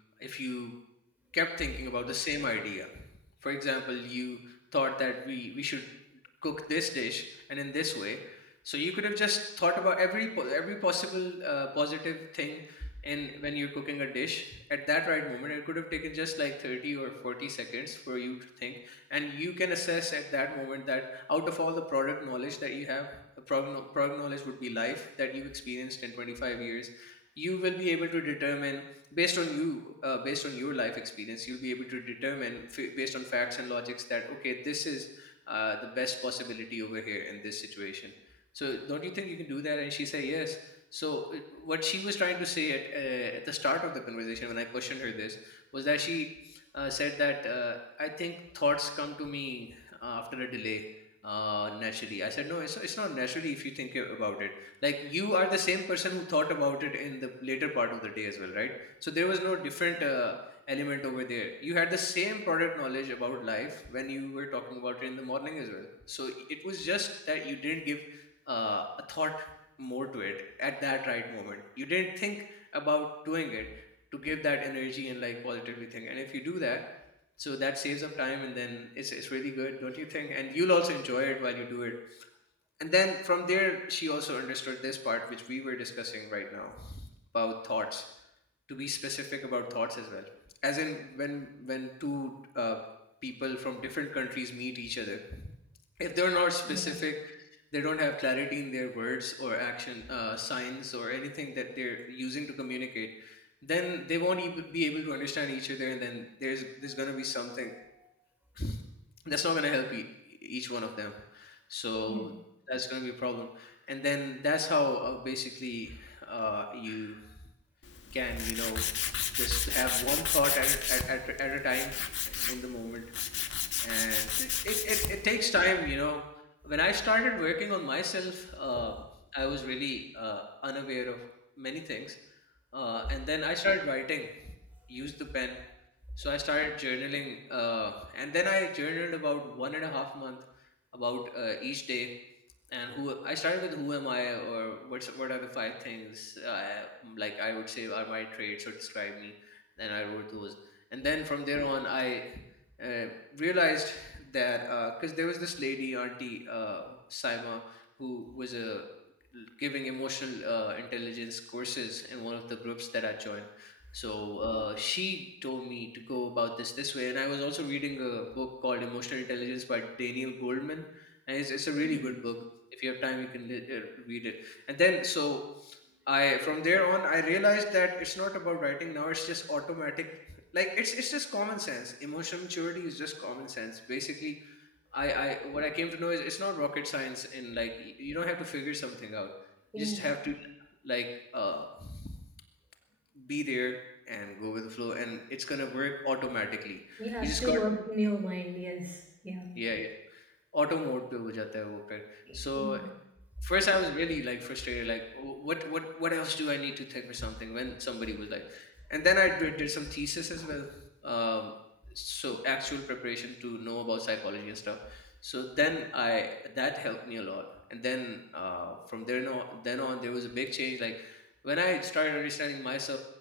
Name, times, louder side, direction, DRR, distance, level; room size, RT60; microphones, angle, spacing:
voice 1, 0.2-0.7 1.3-2.9 3.4-5.9 6.4-7.2 7.5-23.1 23.5-28.8 29.1-38.1 38.5-40.6 40.9-46.3 46.5-50.8 51.2-58.7 59.0-60.3 60.7-66.3 66.6-69.5 69.8-73.7 74.1-76.8 77.4-81.9 82.8-87.1 87.3-88.1 88.7-90.2 90.6-92.8 93.2-95.2 96.0-97.4 97.7-107.7 108.6-108.8 109.3-110.0 110.4-112.3 112.7-117.2 118.1-118.9 119.4-121.9 122.2-123.0 123.8-126.2 126.6-128.9 129.3-131.2 131.6-132.2 132.7-134.3 134.9-135.6 136.2-140.4 140.9-142.1 142.7-150.5 150.9-152.4 152.8-158.8 159.3-172.3 172.8-175.8 176.1-180.1 180.5-184.3 184.9-189.3 189.8-190.5 190.8-191.1 191.3-192.1 193.2-193.7 194.1-197.6 199.6-200.2 200.5-202.9 203.4-210.7 211.0-211.5 212.0-217.4 217.7-223.0, left 3 dB, 55° left, 5 dB, 2.4 m, -33 dB
voice 2, 96.6-97.0 106.9-107.0 107.5-107.9 112.1-112.3 133.0-133.1 171.8-172.1 189.7-190.0 197.0-199.5 202.3-202.9 210.4-210.5, equal, 10° right, 3 dB, 5.9 m, -36 dB
Tools, 117.8-125.3, left 10 dB, 75° left, 1.9 m, -33 dB
25.0 x 22.5 x 7.1 m, 0.79 s
head